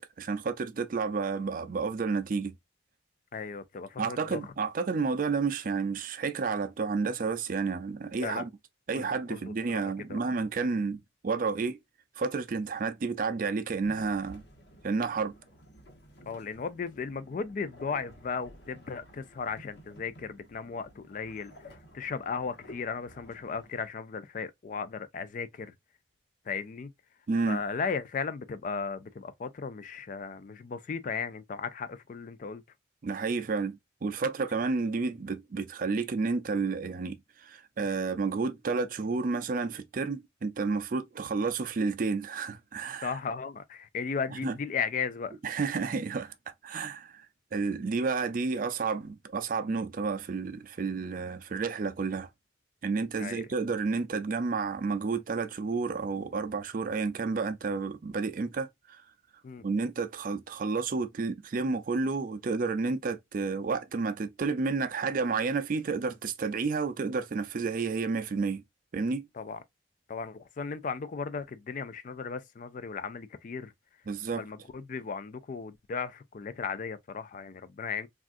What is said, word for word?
عشان خاطر تطلع ب... ب... بأفضل نتيجة. ايوه بتبقى فترة أعتقد ضغط. أعتقد الموضوع ده مش يعني مش حكر على بتوع هندسة بس، يعني, يعني أي لا لا، حد أي كل حد في التخصص بصراحة الدنيا كده. مهما كان وضعه إيه، فترة الامتحانات دي بتعدي عليه كأنها كأنها حرب. اه لان هو بيبقى المجهود بيتضاعف بقى، وبتبدأ تسهر عشان تذاكر، بتنام وقت قليل، تشرب قهوة كتير. انا مثلا بشرب قهوة كتير عشان افضل فايق واقدر اذاكر، فاهمني؟ امم. فلا هي فعلا بتبقى بتبقى فترة مش مش بسيطة يعني. انت معاك حق في كل اللي انت قلته. ده حقيقي فعلا. والفترة كمان دي بت... بت... بتخليك إن أنت ال... يعني آه مجهود ثلاث شهور مثلا في الترم أنت المفروض تخلصه في ليلتين. صح اه. هي دي بقى دي, دي الاعجاز بقى. ايوه. ال- دي بقى دي اصعب اصعب نقطة بقى في ال في ال في الرحلة كلها، ان انت ازاي ايوه تقدر ان انت تجمع مجهود ثلاث شهور او اربع شهور ايا كان بقى انت بادئ امتى، وان انت تخل- تخلصه وتلمه كله، وتقدر ان انت ت... وقت ما تطلب منك حاجة معينة فيه تقدر تستدعيها وتقدر تنفذها هي هي مية في المية. فاهمني؟ طبعا. طبعا وخصوصا ان انتوا عندكم برضك الدنيا مش نظري بس، نظري والعملي كتير. بالظبط. فالمجهود بيبقوا عندكم ضعف الكليات العادية بصراحة، يعني ربنا يعينكم.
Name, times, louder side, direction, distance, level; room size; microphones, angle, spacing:
voice 1, 0.0-2.5 4.0-8.5 8.9-11.8 12.2-14.4 14.8-15.3 27.3-27.6 33.0-43.2 44.4-44.6 45.4-46.3 46.6-47.3 47.5-52.3 52.8-59.0 59.6-68.6 68.9-69.3 74.1-74.4, right 4 dB, 45° right, 0.4 m, -31 dB
voice 2, 3.3-4.5 8.2-8.4 8.9-10.3 16.3-25.7 26.5-26.9 27.5-32.6 43.0-45.4 53.2-53.4 59.4-59.6 69.4-69.6 70.1-73.7 74.3-78.1, left 5 dB, 40° left, 0.3 m, -36 dB
sound 1, 13.8-23.9, equal, 60° left, 1.0 m, -53 dB
3.4 x 2.4 x 2.4 m
head